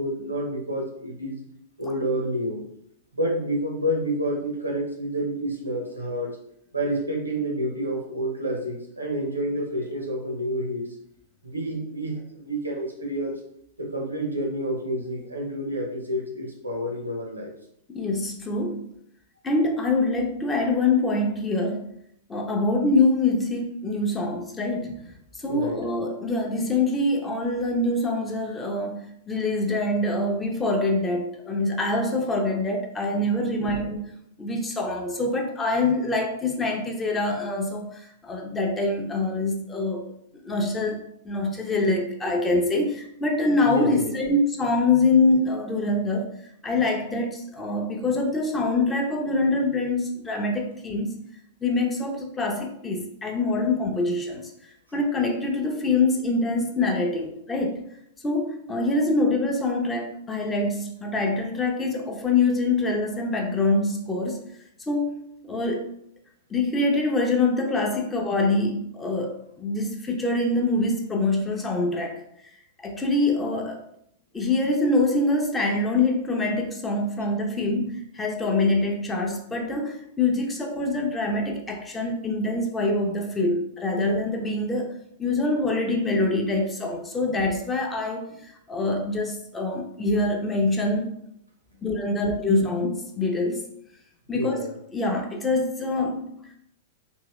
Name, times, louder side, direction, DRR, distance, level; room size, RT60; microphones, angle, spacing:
voice 1, 0.0-1.4 1.8-2.6 3.1-6.3 6.7-10.9 11.4-13.4 13.8-17.5 25.5-25.8 33.5-33.9 43.6-44.1 94.3-94.7, right 1 dB, 85° right, 0 dB, 0.8 m, -29 dB
voice 2, 17.9-18.9 19.4-21.9 22.3-24.9 25.4-34.1 34.4-40.1 40.4-46.3 46.6-51.2 51.6-54.5 54.9-57.8 58.2-64.5 64.9-65.1 65.4-65.8 66.5-72.1 72.8-73.8 74.3-84.9 85.2-91.1 91.8-93.7 94.3-94.6 94.9-96.3, left 2 dB, 15° left, 2 dB, 0.5 m, -25 dB
2.8 x 2.7 x 3.0 m, 0.73 s
figure-of-eight pair, 100°, 0 cm